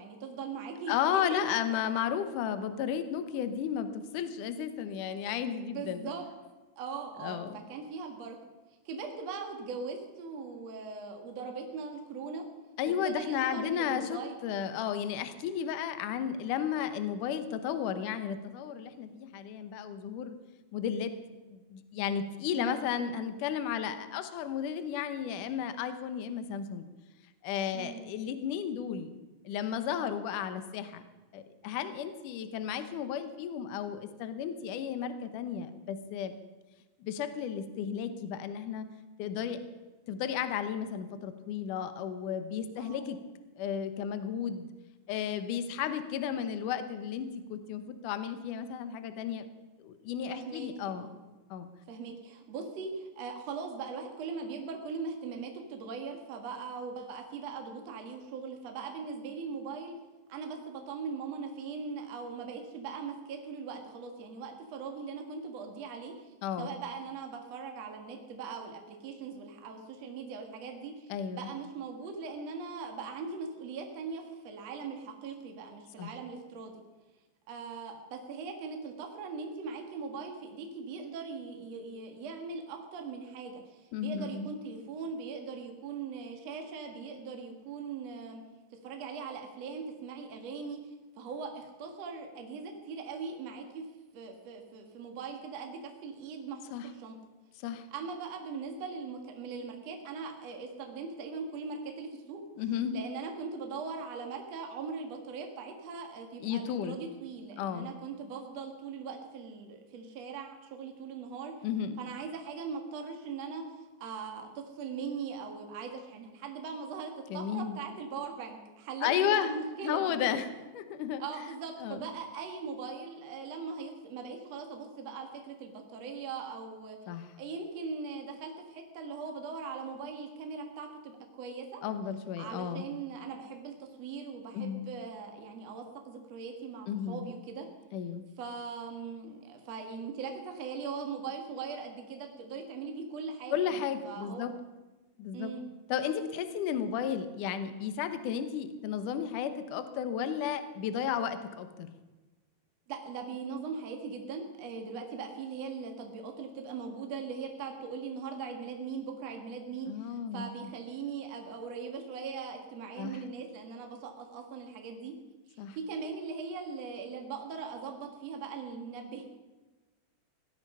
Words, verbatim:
يعني تفضل معاكِ آه، لأ م معروفة بطارية نوكيا دي ما بتفصلش أساسًا يعني عادي جدًا. بالضبط، آه، آه، آه. فكان فيها البركة. كبرت بقى واتجوزت و وضربتنا الكورونا أيوه، ده وكل إحنا يظهر عندنا الموبايل شوط آه، يعني احكِ لي بقى عن لمّا الموبايل تطوّر يعني للتطوّر اللي إحنا فيه حاليًا بقى وظهور موديلات ج يعني تقيلة مثلًا هنتكلم على أشهر موديل يعني يا إما أيفون يا إما سامسونج. آآ إمم. الاتنين دول لمّا ظهروا بقى على الساحة، أ هل أنتِ كان معاكِ موبايل فيهم أو استخدمتِ أي ماركة تانية بس بشكل الاستهلاكي بقى إن إحنا تقدري تفضلي قاعدة عليه مثلًا فترة طويلة أو بيستهلكِك آه. آآ كمجهود، آآ بيسحبِك كده من الوقت اللي أنتِ كنتِ المفروض تعملي فيها مثلًا حاجة تانية، يعني احكي لي فاهماكِ. آه، آه. فاهماكِ. بُصّي، آآ خلاص بقى الواحد كل ما بيكبر كل ما اهتماماته بتتغيّر، فبقى وبقى في بقى ضغوط عليه وشغل، فبقى بالنسبة لي الموبايل أنا بس باطمن ماما أنا فين، أو ما بقيتش بقى ماسكاه طول الوقت خلاص، يعني وقت فراغي اللي أنا كنت باقضيه عليه، سواء آه، بقى إن أنا باتفرّج على النت بقى والapplications والح أو السوشيال ميديا أو الحاجات دي، أيوه، بقى مش موجود لإن أنا بقى عندي مسؤوليات تانية في العالم الحقيقي بقى مش في صح، العالم الافتراضي. آآ، بس هي كانت الطفرة إن أنتِ معاكِ موبايل في إيديكِ بيقدر ي ي ي يعمل أكتر من حاجة، بيقدر يكون اهم، تليفون، بيقدر يكون شاشة، بيقدر يكون آه، تتفرجي عليه على أفلام، تسمعي أغاني، فهو اختصر أجهزة كتيرة أوي معاكِ في في في في موبايل كده قد كف الإيد محطوط في صح، الشنطة. صح، أمّا بقى بالنسبة للمك من الماركات أنا آآ، استخدمت تقريبًا كل الماركات اللي في السوق، اهم، لإن أنا كنت بادوّر على ماركة عُمر البطارية بتاعتها آآ يبقى يطول، الافتراضي طويل، لإن أنا آه، كنت بافضل طول الوقت في ال في الشارع، شغلي طول النهار، فأنا اهم، عايزة حاجة ما اضطرش إن أنا آآ تفصل منّي أو يبقى عايزة أشحنها، لحد بقى ما ظهرت الطفرة جميل. بتاعة الpower bank حلّت لي أيوه، المشكلة هو دي. ده. آه بالضبط، آه، فبقى أي موبايل آآ لمّا هيفص ما بقيتش خلاص أبُص بقى لفكرة البطارية أو صح، يمكن دخلت في حتّة اللي هو بادوّر على موبايل الكاميرا بتاعته تبقى كويسة، أفضل شوية، آه، علشان أنا باحب التصوير وباحب اهم، يعني أوثّق ذكرياتي مع صحابي اهم، وكده، أيوه، ف آمم، فأنتِ لا تتخيّلي هو موبايل صغير قد كده بتقدري تعملي بيه كل حاجة كل يعني، حاجة، فهو بالضبط، بالضبط. إمم. طب أنتِ بتحسي إن الموبايل يعني يساعدِك إن أنتِ تنظّمي حياتِك أكتر والّا بيضيّع وقتِك أكتر؟ لأ، ده بينظّم حياتي جدًا، آآ دلوقتي بقى في اللي هي التطبيقات اللي بتبقى موجودة، اللي هي بتاعة تقول لي النهارده عيد ميلاد مين، بُكرة عيد ميلاد مين، آه، فبيخلّيني أبقى قريّبة شوية اجتماعيًا من صح، الناس، لإن أنا باسقّط أصلًا الحاجات دي. في صح. كمان اللي هي ال اللي باقدر أضبّط فيها بقى المنبه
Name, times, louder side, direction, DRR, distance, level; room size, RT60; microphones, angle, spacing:
voice 1, 0.0-1.6 5.5-6.2 6.8-7.4 7.7-8.4 8.9-12.4 12.8-14.4 22.5-22.8 27.7-28.0 42.8-43.1 50.3-51.1 51.9-59.9 60.3-76.8 77.5-88.4 88.8-90.8 91.2-93.9 94.1-97.2 97.9-102.4 102.9-111.5 112.0-113.6 114.0-120.2 121.2-127.0 127.4-131.8 132.4-137.7 138.4-144.5 145.3-145.6 152.9-165.1 165.5-169.2, right 5 dB, 55° right, 3 dB, 1.9 m, -40 dB
voice 2, 0.9-6.1 7.2-7.6 12.8-20.3 20.7-21.1 21.5-26.8 27.4-29.1 29.4-31.0 31.3-36.3 37.0-38.9 39.2-39.6 40.1-43.2 43.6-44.7 45.1-49.5 49.8-51.1 51.5-51.7 66.4-66.7 71.1-71.5 76.0-76.1 83.9-84.5 96.7-96.9 97.6-97.9 102.6-103.1 106.4-107.0 107.6-107.9 111.6-112.0 117.3-117.8 119.0-119.5 119.8-120.5 120.7-121.2 121.8-122.1 127.1-127.2 131.8-132.9 134.5-134.8 136.9-137.3 137.9-138.2 143.5-144.5 145.2-145.5 145.9-151.9 159.9-160.5 163.0-163.2 165.6-165.8, left 8 dB, 80° left, 9 dB, 1.8 m, -33 dB
18.5 x 12.5 x 5.6 m, 1.2 s
omnidirectional pair, 5.3 m